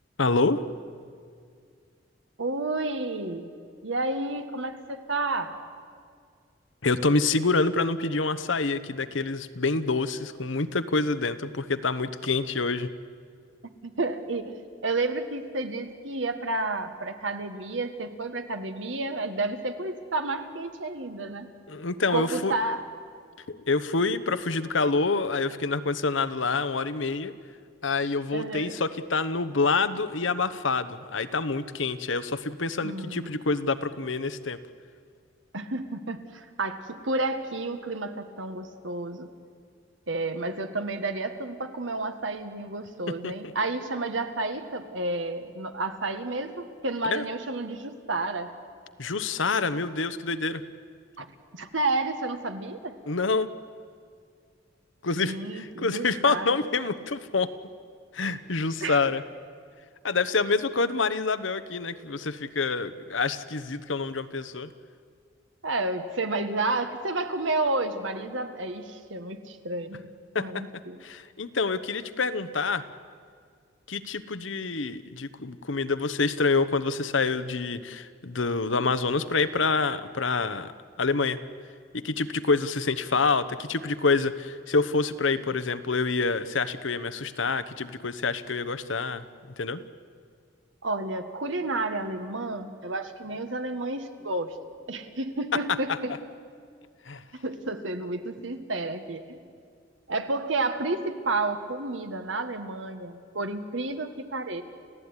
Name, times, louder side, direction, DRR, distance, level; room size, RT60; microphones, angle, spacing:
voice 1, 0.2-0.6 6.8-12.9 21.7-22.5 23.5-27.3 27.8-34.6 43.2-43.3 47.1-47.2 49.0-50.6 53.1-53.5 55.0-57.5 58.1-59.2 60.0-64.7 70.3-70.6 71.0-72.8 73.9-80.7 81.0-81.4 82.0-89.2 89.6-89.8 97.1-97.2, left 4 dB, 85° left, 13 dB, 1.1 m, -27 dB
voice 2, 2.4-3.5 3.8-5.6 13.8-14.6 14.8-21.5 22.1-22.9 28.3-28.7 32.8-33.4 35.5-39.3 40.1-48.5 51.2-51.3 51.5-53.0 55.2-56.6 58.8-59.0 65.6-70.0 70.4-71.0 90.8-94.6 94.9-96.2 97.3-99.4 100.1-104.6, right 2 dB, 80° right, 8 dB, 1.8 m, -31 dB
29.5 x 15.5 x 9.8 m, 2.1 s
head